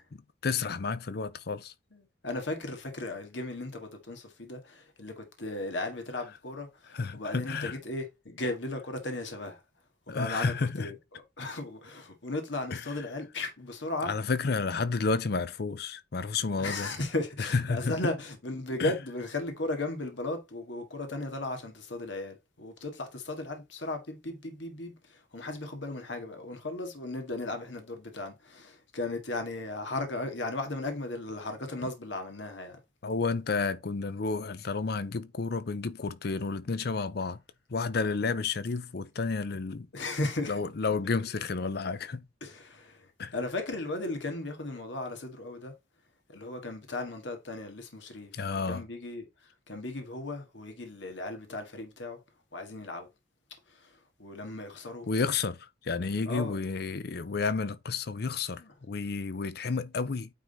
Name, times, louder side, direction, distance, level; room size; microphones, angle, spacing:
voice 1, 0.1-1.7 6.9-7.8 10.1-10.9 12.7-12.8 14.0-16.9 17.4-18.1 18.8-18.9 33.0-37.4 37.7-39.9 40.5-42.2 43.2-43.3 48.3-48.8 55.1-58.6 58.9-60.3, left 4 dB, 55° left, 0.6 m, -31 dB
voice 2, 1.9-9.6 10.1-10.9 11.4-14.1 16.6-32.8 39.9-40.6 42.4-45.7 46.3-49.2 49.7-52.2 52.5-53.1 53.7-53.9 54.2-55.1 56.3-56.6 58.6-58.7, left 2 dB, 75° left, 1.7 m, -36 dB
9.2 x 3.7 x 4.0 m
head